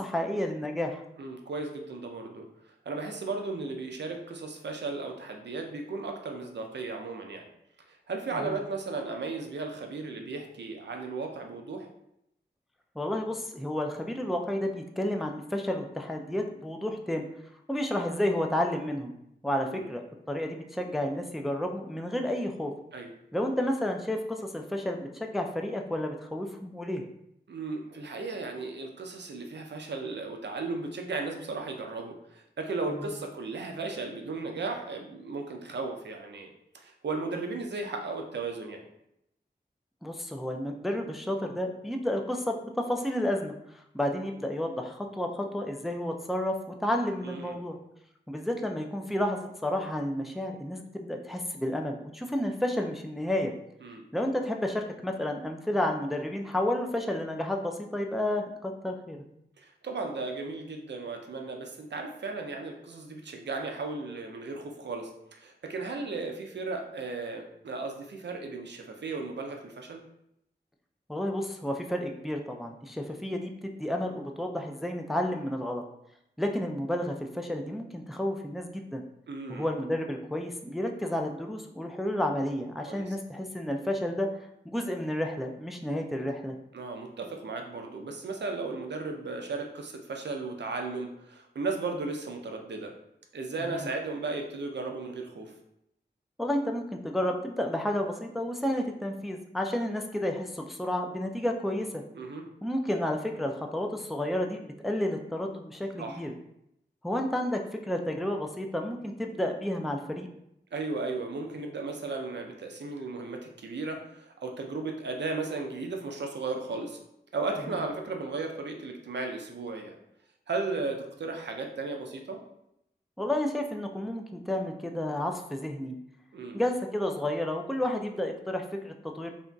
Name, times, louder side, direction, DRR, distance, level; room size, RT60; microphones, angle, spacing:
voice 1, 0.0-1.0 8.4-8.6 13.0-17.2 17.7-19.1 19.4-22.7 23.3-27.1 32.9-33.2 40.0-43.5 43.9-46.6 46.8-47.8 48.3-53.5 54.1-59.2 71.1-75.8 76.4-79.0 79.5-84.3 84.7-86.5 93.7-93.9 96.4-102.0 102.6-106.3 107.0-110.3 117.7-117.8 123.2-126.0 126.5-129.3, left 1 dB, ahead, 3 dB, 0.3 m, -31 dB
voice 2, 1.2-2.5 2.9-7.5 7.9-11.9 19.7-19.9 22.9-23.1 27.5-38.9 47.2-47.6 53.8-54.1 59.6-70.0 79.3-79.7 82.9-83.2 86.7-92.9 93.3-95.5 102.1-102.4 106.0-106.2 110.7-117.0 117.3-120.0 120.5-122.4 126.3-126.6, right 3 dB, 70° right, 3 dB, 0.5 m, -35 dB
2.8 x 2.5 x 2.2 m, 0.79 s
cardioid pair, 40°, 18 cm